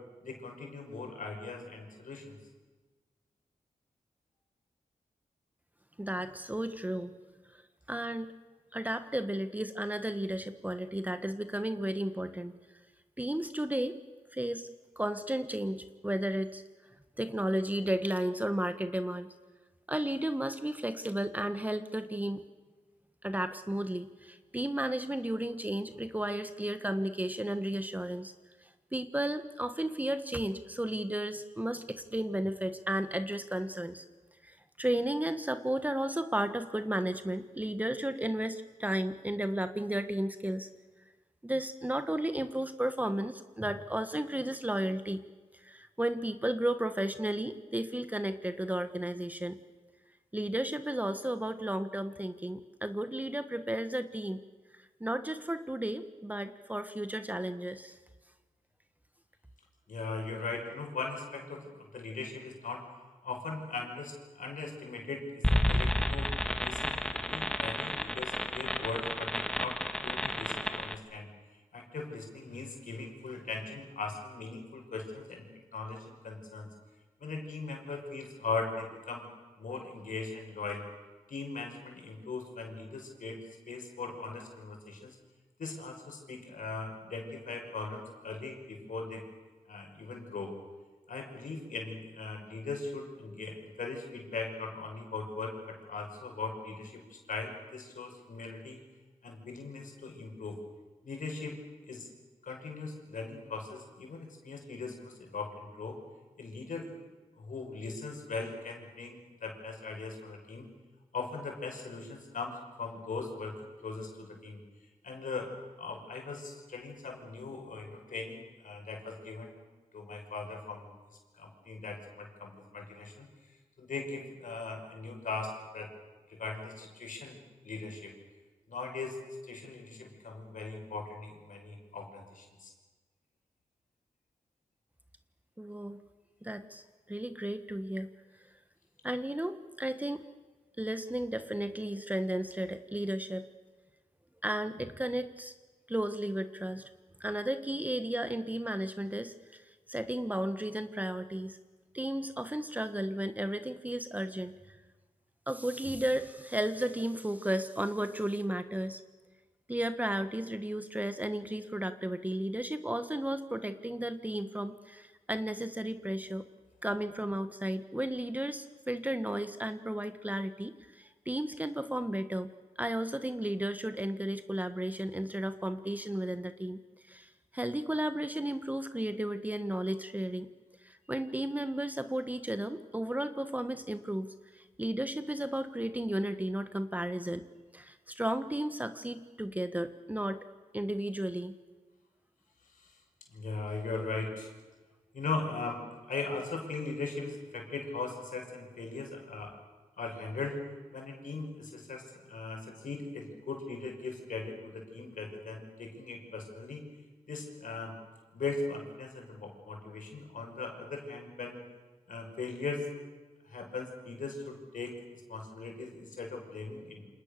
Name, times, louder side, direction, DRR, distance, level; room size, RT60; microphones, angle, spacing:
voice 1, 0.2-2.4 59.9-62.8 63.2-66.3 66.6-69.8 70.0-71.3 71.7-76.7 77.2-79.2 79.6-80.8 81.3-83.4 83.7-85.2 85.6-89.2 89.7-90.5 91.1-98.8 99.2-100.6 101.0-101.6 101.9-102.1 102.4-106.0 106.4-106.9 107.4-110.7 111.1-114.6 115.0-115.5 115.8-119.5 119.9-120.9 121.4-123.3 123.8-125.9 126.3-127.4 127.6-128.1 128.7-132.7 192.8-193.0 193.3-194.5 195.1-195.8 196.1-199.5 200.0-200.6 200.9-206.8 207.3-207.9 208.3-211.6 212.1-212.8 213.5-217.1, left 4 dB, 80° left, 2 dB, 6.1 m, -39 dB
voice 2, 6.0-7.2 7.9-8.3 8.7-12.6 13.2-14.0 14.3-14.7 15.0-16.6 17.2-19.3 19.9-22.4 23.2-28.3 28.9-34.0 34.4-40.7 41.4-45.2 45.6-49.6 50.3-54.4 55.0-57.9 135.6-136.0 136.4-136.8 137.1-138.1 139.0-140.2 140.8-143.4 144.4-145.5 145.9-146.8 147.2-149.3 149.9-151.6 151.9-154.5 155.5-159.0 159.7-166.5 166.8-172.5 172.8-176.8 177.1-177.3 177.5-180.5 180.9-184.3 184.8-187.5 187.7-190.4 190.7-191.6, right 1 dB, 10° right, 9 dB, 1.4 m, -33 dB
sound 1, 65.4-70.9, left 1 dB, 5° left, 1.7 m, -31 dB
29.0 x 27.0 x 6.8 m, 1.3 s
wide cardioid pair, 100°, 13 cm